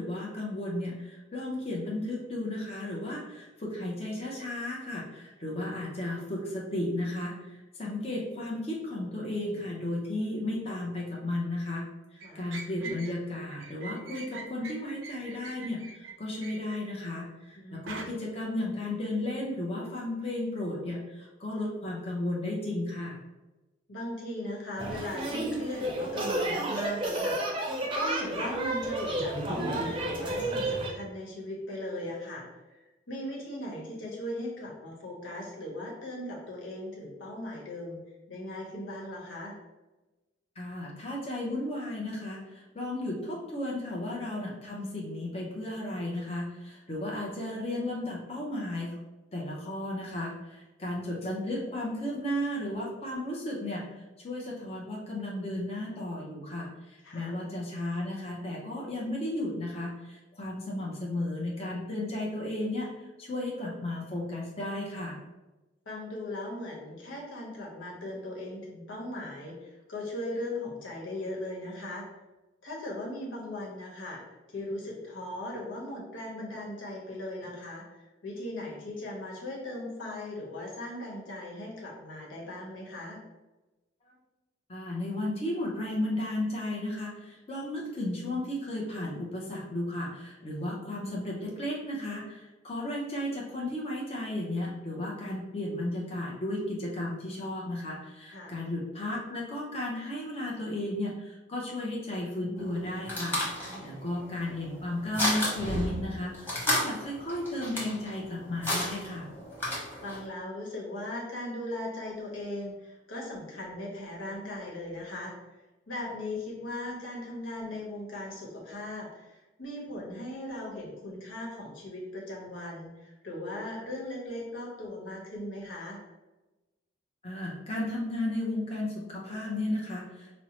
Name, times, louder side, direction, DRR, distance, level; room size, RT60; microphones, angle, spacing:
voice 1, 0.0-23.2 40.6-49.0 49.3-65.2 84.7-109.3 127.2-130.3, left 1 dB, 30° left, -4 dB, 0.6 m, -34 dB
sound 1, 12.2-13.2 13.5-16.9 17.9-18.1, right 4 dB, 90° right, 0.5 m, -43 dB
voice 2, 17.5-17.9 23.9-38.0 38.3-39.6 57.0-57.3 65.8-72.0 72.6-83.2 98.3-98.6 103.6-104.0 110.0-115.3 115.9-126.0, left 1 dB, 85° left, -3 dB, 1.1 m, -38 dB
sound 2, 24.8-30.9, right 1 dB, 25° right, 0.5 m, -31 dB
sound 3, 102.6-110.2, left 1 dB, 10° left, 1.1 m, -33 dB
5.2 x 2.0 x 3.0 m, 1.1 s
head